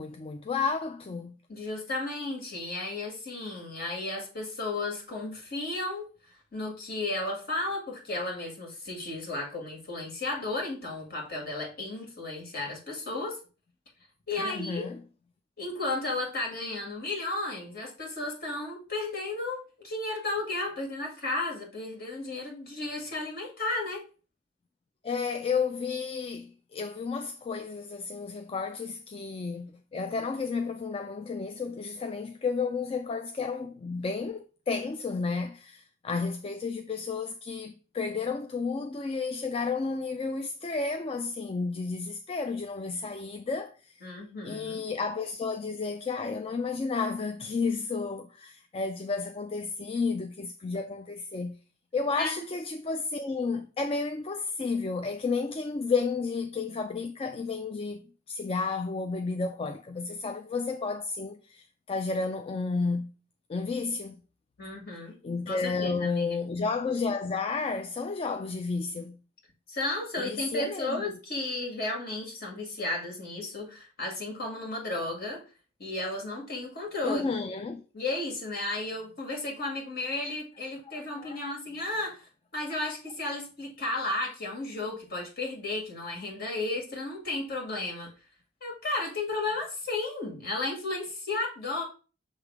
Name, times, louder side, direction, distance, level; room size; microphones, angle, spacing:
voice 1, 0.0-1.4 14.4-15.0 25.0-44.1 44.4-51.6 51.9-58.0 58.3-63.1 63.5-64.2 65.2-69.2 70.2-71.0 77.0-77.8 80.9-81.4, left 4 dB, 30° left, 0.4 m, -32 dB
voice 2, 1.5-6.1 6.5-13.4 14.3-14.9 15.6-24.0 44.0-44.8 52.2-52.5 64.6-65.1 65.5-66.4 69.7-75.4 75.8-77.3 77.9-88.1 88.6-91.8, left 2 dB, 55° left, 2.3 m, -34 dB
6.5 x 3.5 x 4.7 m
head